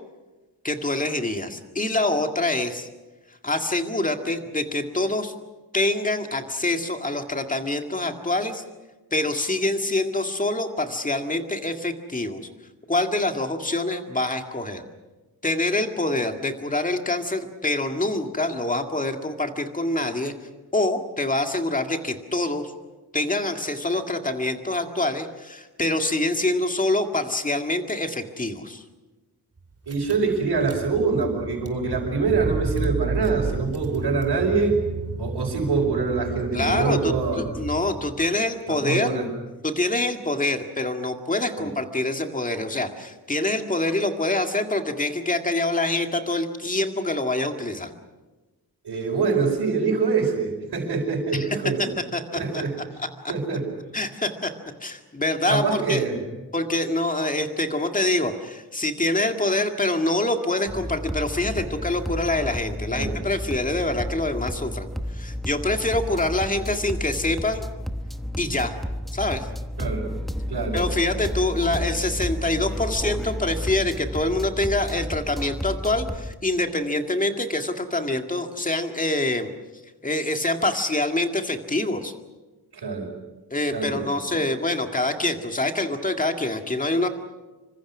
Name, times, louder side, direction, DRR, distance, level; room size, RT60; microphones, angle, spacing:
voice 1, 0.6-2.9 3.4-5.3 5.7-8.6 9.1-12.4 12.9-14.8 15.4-20.3 20.7-22.7 23.1-28.8 36.5-37.1 37.5-39.1 39.6-47.9 51.3-51.5 52.1-52.6 53.0-53.1 53.9-54.5 54.8-56.0 56.5-64.9 65.1-67.6 68.4-68.8 69.1-69.5 70.7-79.5 80.0-82.1 83.5-87.1, left 2 dB, 20° left, 5 dB, 2.1 m, -25 dB
Car / Engine, 29.6-29.7 29.9-38.2, right 3 dB, 35° right, 2.7 m, -32 dB
voice 2, 29.9-34.8 35.2-37.4 38.7-39.3 41.6-41.7 48.8-51.8 52.4-52.8 53.3-53.7 55.5-56.2 62.9-63.1 69.8-70.0 70.5-70.8 82.7-83.1 83.7-84.4, right 4 dB, 90° right, -4 dB, 5.4 m, -25 dB
sound 1, 60.7-76.3, equal, ahead, 1.0 m, -32 dB
27.5 x 25.0 x 6.2 m, 1.2 s
wide cardioid pair, 175°, 39 cm